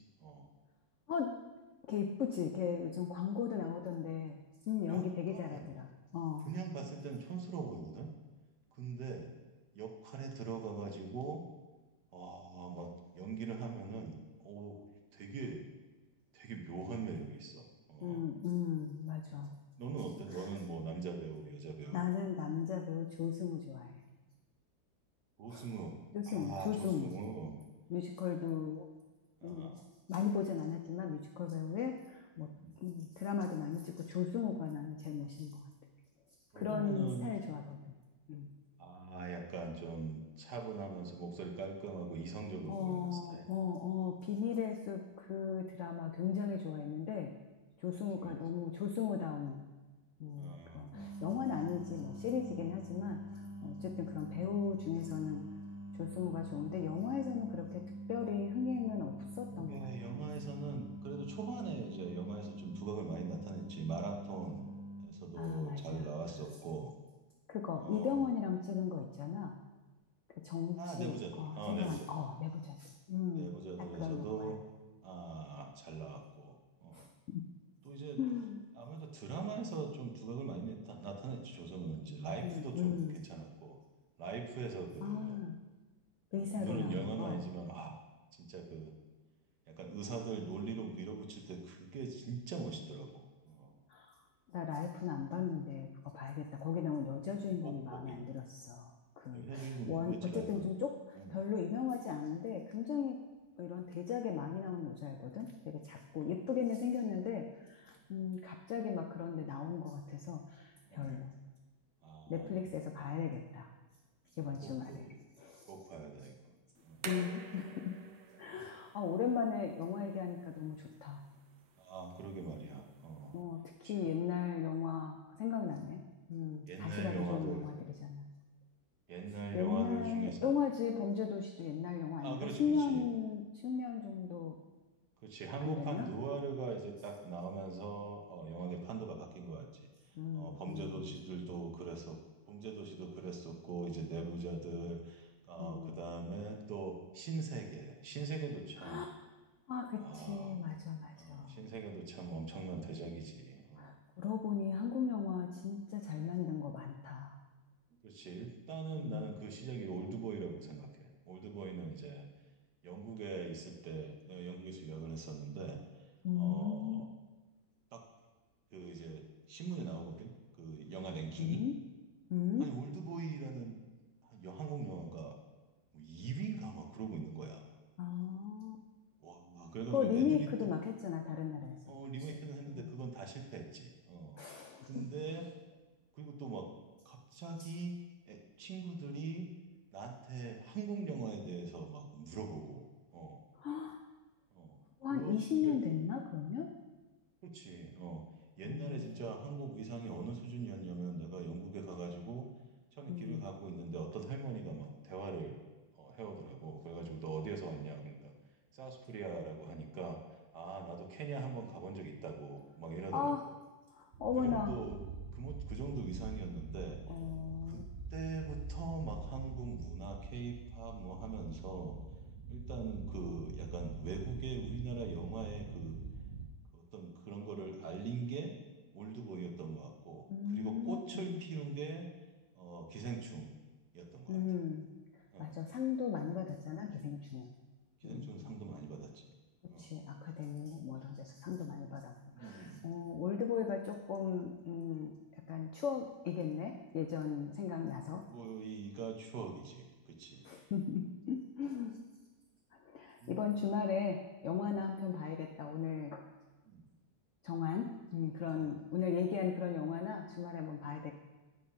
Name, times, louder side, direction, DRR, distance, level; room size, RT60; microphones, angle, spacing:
voice 1, 1.9-5.9 6.1-6.5 18.0-19.5 20.3-20.5 21.9-24.0 25.5-25.7 26.1-27.2 27.9-28.9 29.4-29.8 30.1-35.7 36.6-37.9 38.3-38.5 42.7-47.3 47.8-49.7 50.2-53.2 53.6-55.5 55.9-57.8 58.1-59.9 65.4-66.1 67.5-69.6 70.4-74.6 76.9-77.4 78.2-78.6 82.4-83.2 85.0-85.6 86.3-87.4 93.9-94.1 94.5-103.2 103.6-111.3 112.3-113.7 114.4-115.1 115.4-115.7 117.0-117.9 118.4-121.2 123.3-126.0 126.3-128.3 129.5-134.6 135.6-136.1 140.1-141.2 144.7-145.0 145.6-146.0 148.8-149.0 149.7-151.7 153.8-157.3 159.0-159.4 166.2-167.0 171.4-171.7 172.3-172.7 178.0-178.8 179.9-182.0 182.3-182.4 182.7-183.0 184.4-185.1 187.6-187.7 193.6-194.0 195.0-196.7 198.6-199.3 203.1-203.5 213.1-213.4 213.9-214.7 217.1-217.8 230.3-231.4 234.3-234.9 235.4-237.5 238.0-238.6 239.8-245.1 245.5-248.3 250.4-252.0 252.8-256.2 257.4-261.1, left 8 dB, 80° left, 4 dB, 0.6 m, -37 dB
voice 2, 4.9-5.7 6.5-8.1 8.7-9.3 9.7-11.4 12.1-14.2 14.4-14.8 15.1-15.7 16.3-17.6 17.9-18.2 19.3-19.5 19.8-22.1 25.4-26.0 26.3-27.5 29.4-29.8 32.6-32.7 36.5-37.3 38.8-43.4 48.2-48.5 50.4-51.0 53.6-53.7 59.5-64.7 65.0-66.9 67.8-68.3 70.7-72.1 73.3-74.6 75.0-77.0 77.8-78.2 78.7-83.0 83.3-83.8 84.2-85.4 86.3-87.9 88.4-88.9 89.7-93.8 97.6-98.2 99.3-100.7 101.2-101.4 110.9-111.2 112.0-112.5 114.6-115.1 115.7-116.4 116.8-117.1 121.8-123.3 123.8-124.0 126.7-127.7 129.1-130.5 132.2-133.0 135.2-139.9 140.3-142.2 142.5-149.1 150.0-150.6 151.2-153.9 158.0-162.3 162.8-165.8 166.4-167.1 167.9-168.0 168.7-170.3 170.6-171.6 172.6-173.8 174.2-175.3 175.9-177.7 179.2-180.5 181.9-184.4 184.9-185.5 186.2-186.7 187.0-188.0 188.3-189.5 189.9-192.8 193.1-193.4 194.5-194.8 195.1-195.7 197.4-198.2 198.6-202.5 203.0-205.6 206.0-208.3 208.7-210.2 210.5-213.5 214.4-215.0 215.3-217.0 217.7-217.9 218.1-221.9 222.5-226.0 226.7-228.5 228.9-232.1 232.5-233.5 233.9-234.4 235.3-235.5 238.0-239.3 239.7-240.0 242.3-242.9 248.3-250.4 253.2-253.5 256.7-256.8 258.5-258.7 260.9-261.0, right 4 dB, 75° right, 3 dB, 1.5 m, -43 dB
sound 1, 50.9-65.1, right 1 dB, 10° left, 2.3 m, -46 dB
sound 2, 116.8-123.4, right 7 dB, 90° right, 1.3 m, -51 dB
sound 3, 214.1-226.5, right 5 dB, 55° right, 0.7 m, -44 dB
8.6 x 4.2 x 5.4 m, 1.2 s
omnidirectional pair, 1.9 m